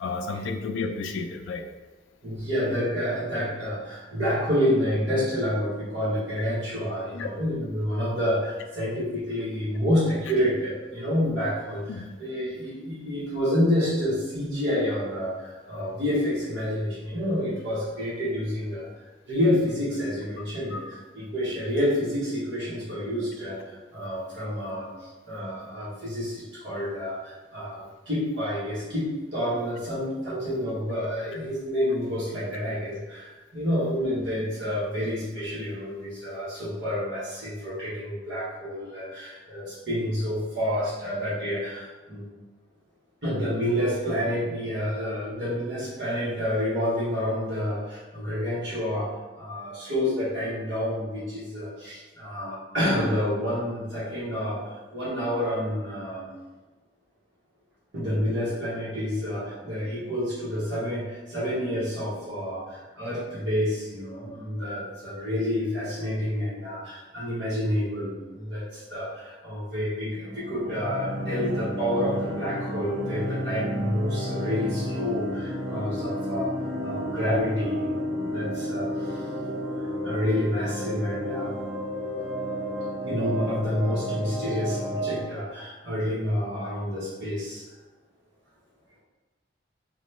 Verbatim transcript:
uh, something to be appreciated, right? Yeah, the ga- that uh, black hole in the interstellar, what we call the gargantua, you know, one of the scientifically most accurate, uh, you know, black hole. It, it wasn't just a C G I or uh, uh, V F X imagination. You know, it was created using uh, real physics, as you mentioned. Equation, real physics equations were used uh, uh, from uh, uh, a physicist called uh, uh, Kip, I guess Kip Thorne, some something of uh, his name goes like that, I guess. You know, it's uh, very special. You know, this uh, super massive rotating black hole uh, uh, spinning so fast uh, that uh, mm, the Miller's planet, yeah, uh, the Miller's planet uh, revolving around the Gargantua uh, slows the time down, which is uh, uh, the one second or one hour on. Uh, the Miller's planet is uh, the equals to the seven seven years of uh, Earth days. You know, and that's uh, really fascinating and uh, unimaginable. That's the uh, way we we could uh, tell the power of the black hole, where the time moves really slow because of uh, uh, gravity. That's uh, really massive and. Uh, you know, one of the most mysterious object uh, hurtling uh, around the space.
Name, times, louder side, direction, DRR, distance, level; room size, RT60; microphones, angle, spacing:
voice 1, 0.0-1.7 7.1-7.3 11.9-12.1 20.7-20.9, left 4 dB, 85° left, 6 dB, 0.3 m, -32 dB
voice 2, 2.2-18.9 19.3-42.3 43.2-49.1 49.4-56.3 57.9-76.5 76.8-79.3 80.0-81.5 83.0-87.6, equal, 70° right, -9 dB, 1.0 m, -29 dB
sound 1, 70.2-85.2, equal, 5° right, 0.5 m, -31 dB
2.8 x 2.2 x 3.1 m, 1.2 s
head